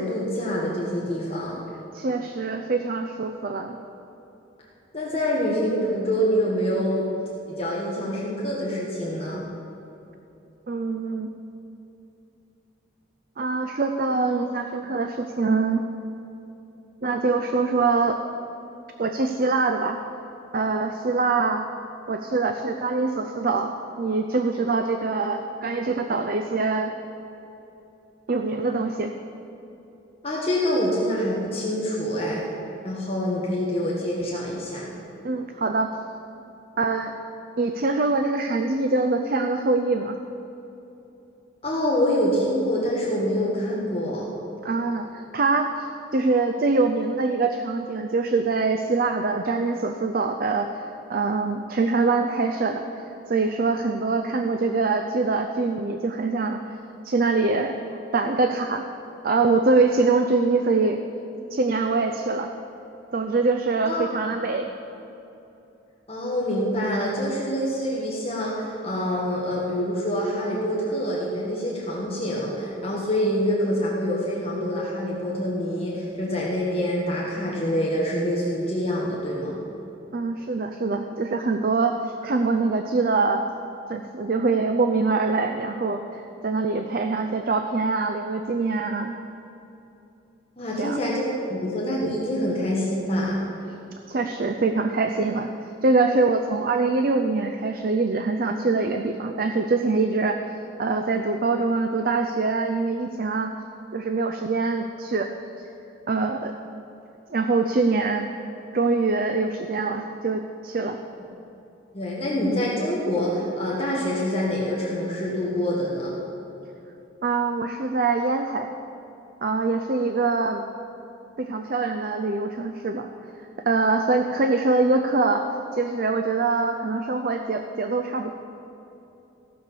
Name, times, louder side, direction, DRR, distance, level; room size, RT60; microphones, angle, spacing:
voice 1, 0.0-1.6 4.9-7.0 7.5-9.4 30.2-32.4 32.8-34.9 41.6-44.3 63.8-64.4 66.1-79.6 90.6-93.4 111.9-116.1, equal, 30° left, -5 dB, 1.4 m, -26 dB
voice 2, 1.9-3.8 10.7-11.3 13.4-15.8 17.0-18.2 19.0-20.0 20.5-21.6 22.1-23.7 24.0-26.9 28.3-29.1 35.2-35.9 36.8-37.1 37.6-40.2 44.6-45.9 46.1-56.8 57.0-58.9 59.2-61.0 61.5-62.5 63.1-64.7 80.1-83.4 83.9-89.1 90.8-91.0 94.1-95.5 95.8-100.4 100.8-103.5 103.9-105.3 106.1-106.5 107.3-108.3 108.7-111.0 117.2-118.7 119.4-120.6 121.4-123.1 123.6-125.4 125.7-128.3, right 3 dB, 45° right, 6 dB, 0.5 m, -24 dB
14.5 x 6.4 x 6.8 m, 3.0 s
head